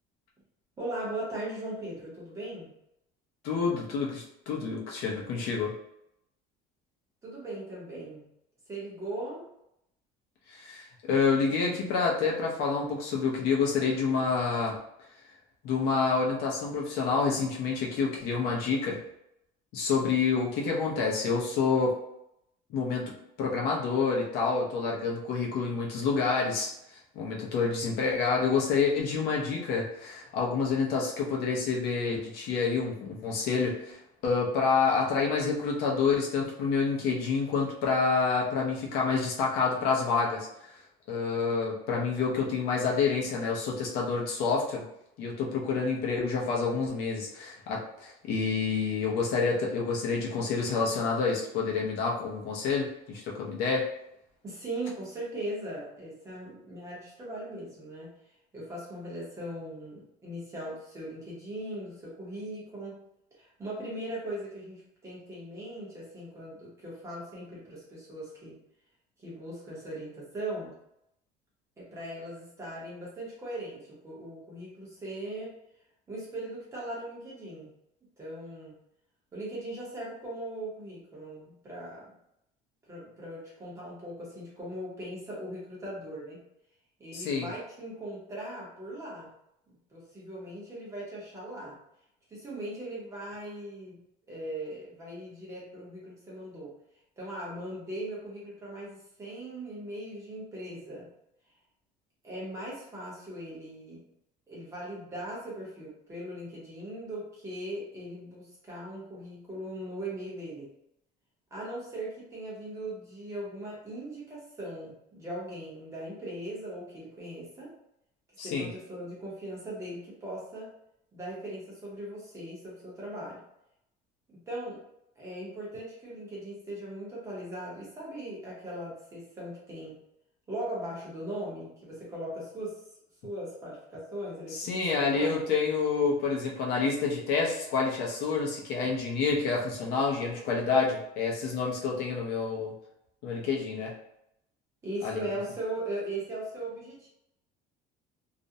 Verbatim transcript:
Olá, boa tarde, João Pedro. Tudo bem? Tudo, tudo, tudo, Cristiano, contigo. Tudo bem também. Você ligou? Eu liguei aqui para até para falar um pouco sobre eu queria, eu gostaria de uma de uma orientação profissional. Recentemente aqui eu queria uma dica sobre o que que acontece. Eu sou no momento programador e tal, eu tô largando currículo em muitos lugares. No momento eu tô desempregado. Eu gostaria de uma dica, algumas orientações que eu poderia receber de ti aí, um, um conselho para atrair mais recrutadores, tanto para o meu LinkedIn quanto para para mim ficar mais destacado para as vagas, para mim ver o que eu tenho mais aderência, né? Eu sou testador de software e eu estou procurando emprego já faz alguns meses. A- E eu gostaria, eu gostaria de conselhos relacionados a isso. Tu poderia me dar algum conselho? A gente trocou uma ideia? Sim, com certeza. Essa é a minha área de trabalho mesmo, né? Eu faço uma avaliação inicial do seu LinkedIn, do seu currículo. Uma primeira coisa que a gente tem que ter em mente, assim, quando que eu falo sempre para as pessoas que, que buscam essa orientação, é para elas estarem bastante coerentes, o, cu- o currículo ser um espelho do que está lá no LinkedIn. Então, o LinkedIn já serve como currículo para para eu te contar um pouco assim de como pensa o recrutador, né? Ele vai Sim. te encontrar por lá. Possivelmente ele vai te achar lá. Dificilmente ele vai é, vai ir direto para o currículo que você mandou. Então, ah, mandei meu currículo para mais de cem e-mails de empresa. É mais fácil ele ele validar seu perfil pelo LinkedIn do que ele buscar um currículo no e-mail dele. A não ser que tenha vindo de alguma indicação de alguém da empresa ou que ele conheça, que seja uma Sim. pessoa de confiança dele que possa dar referência sobre você e sobre o seu trabalho. Então, é importante que o LinkedIn esteja muito atualizado. E sabe aquela seção que tem logo abaixo do nome, que você coloca suas, suas qualificações, ele te diz Sim, seu ali eu nome? tenho, por exemplo, analista de testes, quality assurance, que é engineer, que é funcional, engenheiro de qualidade. É esses nomes que eu tenho no meu, no meu LinkedIn, né? Ali Isso no é o perfil. seu, esse é o seu objetivo.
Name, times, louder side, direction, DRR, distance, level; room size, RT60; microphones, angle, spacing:
voice 1, 0.8-2.7 7.2-8.3 8.7-9.4 54.4-58.1 58.5-63.0 63.4-68.6 69.2-70.7 71.8-75.5 76.1-77.7 78.2-78.8 79.3-82.1 82.9-86.4 87.0-89.3 89.7-91.8 92.3-94.0 94.3-96.8 97.2-101.1 102.2-104.0 104.5-110.7 111.5-117.7 118.4-120.7 121.1-123.4 124.5-124.8 125.2-130.0 130.5-132.8 133.2-135.4 144.8-147.1, right 1 dB, 15° right, -6 dB, 0.7 m, -39 dB
voice 2, 3.4-5.7 10.5-14.8 15.6-19.0 19.7-22.0 22.7-26.7 27.2-40.7 41.1-44.8 45.2-53.9 87.1-87.5 118.4-118.7 134.5-142.7 143.2-143.9 145.0-145.3, left 5 dB, 60° left, -2 dB, 0.5 m, -28 dB
2.4 x 2.0 x 2.6 m, 0.79 s
cardioid pair, 180°, 19 cm